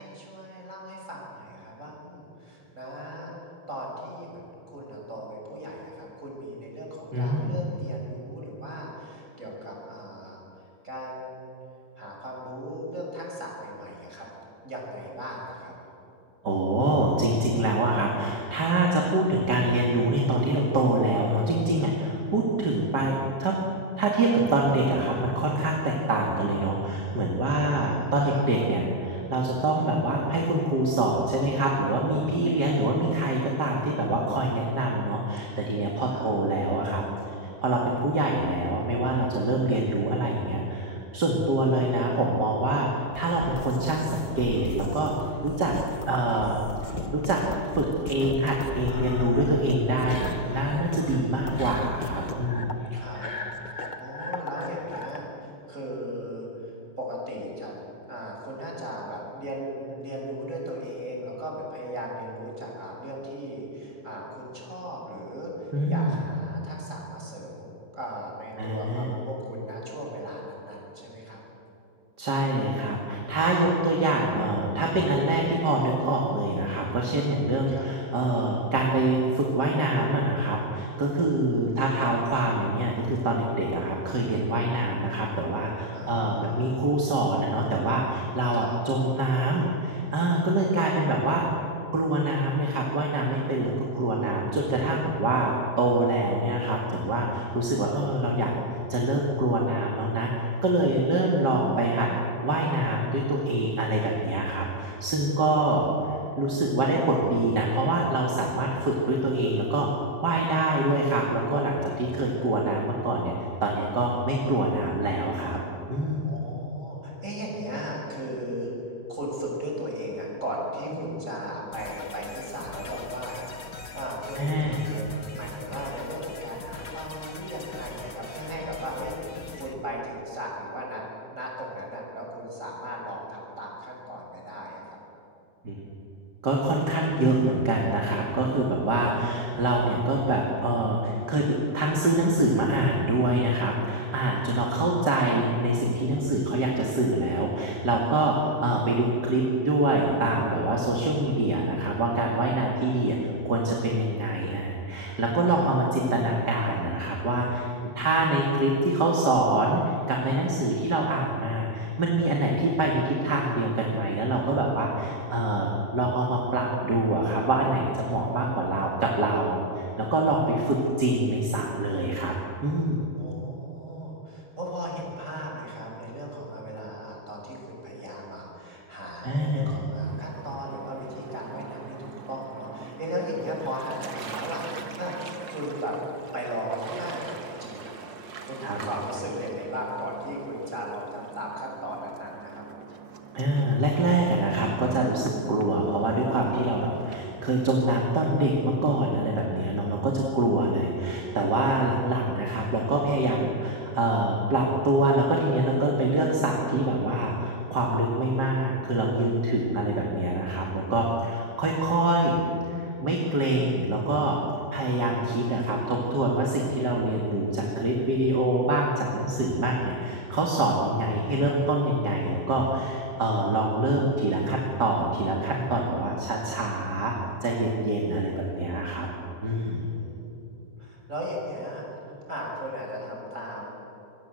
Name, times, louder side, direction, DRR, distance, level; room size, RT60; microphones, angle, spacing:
voice 1, 0.0-3.3 3.7-10.4 10.8-11.5 12.0-14.3 14.6-15.7 27.4-28.4 36.1-36.3 52.9-53.3 53.7-57.7 58.1-71.4 73.5-74.0 77.2-77.9 85.9-86.6 88.5-88.8 93.9-94.3 105.8-106.2 116.2-118.7 119.1-131.0 131.3-135.0 152.8-153.4 155.5-155.7 173.1-184.6 185.0-186.0 186.3-187.9 188.4-192.6 195.5-195.9 229.9-231.9 232.3-233.6, equal, 40° right, -2 dB, 6.9 m, -37 dB
voice 2, 7.1-7.6 16.4-23.6 24.0-37.0 37.4-45.1 45.4-45.7 46.1-46.6 47.1-47.4 47.7-52.7 65.7-66.2 68.6-69.1 72.2-91.5 91.9-98.5 98.9-109.9 110.2-115.6 115.9-116.3 120.9-121.0 124.4-124.9 135.6-135.9 136.4-172.3 172.6-173.0 179.2-179.8 188.6-188.8 193.3-212.4 212.7-214.4 214.7-227.1 227.4-229.1 229.4-229.9, right 1 dB, 60° right, -1 dB, 2.9 m, -25 dB
sound 1, 43.1-55.2, left 2 dB, 25° left, 1.7 m, -36 dB
sound 2, 121.7-129.7, left 4 dB, 55° left, 2.2 m, -42 dB
Ambiente - puerto olas en el pantalan, 180.0-197.8, right 6 dB, 80° right, 2.2 m, -42 dB
26.0 x 21.5 x 7.8 m, 2.8 s
omnidirectional pair, 2.0 m